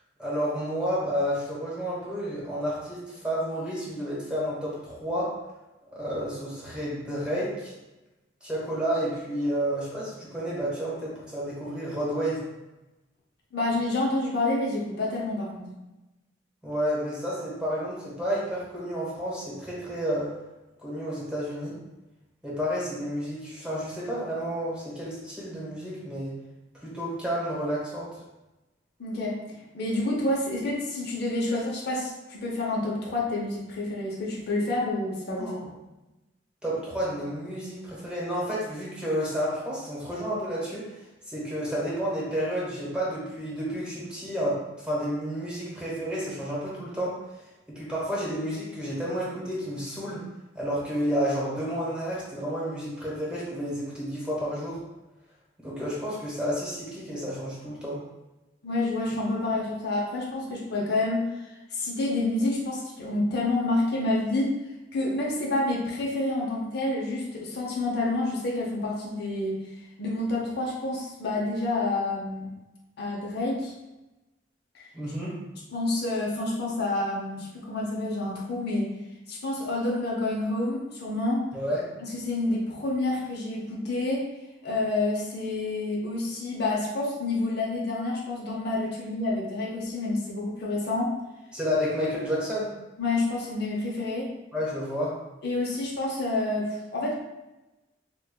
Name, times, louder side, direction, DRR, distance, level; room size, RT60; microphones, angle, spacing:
voice 1, 0.2-5.3 5.9-7.7 8.4-12.5 16.6-20.3 20.8-21.8 22.4-26.3 26.8-28.1 35.4-35.7 36.6-40.9 41.3-47.2 47.7-50.2 50.5-54.8 55.6-58.0 74.9-75.3 81.5-81.9 91.5-92.7 94.5-95.1, equal, 5° right, -7 dB, 1.1 m, -30 dB
voice 2, 13.5-15.7 29.0-29.4 29.7-35.7 58.6-61.4 61.7-64.6 64.9-69.6 70.0-72.5 73.0-73.7 74.7-74.9 75.7-78.9 79.3-81.5 82.0-84.2 84.6-91.2 93.0-94.3 95.4-97.1, left 2 dB, 60° left, -3 dB, 0.7 m, -28 dB
5.3 x 2.2 x 2.2 m, 1.0 s
head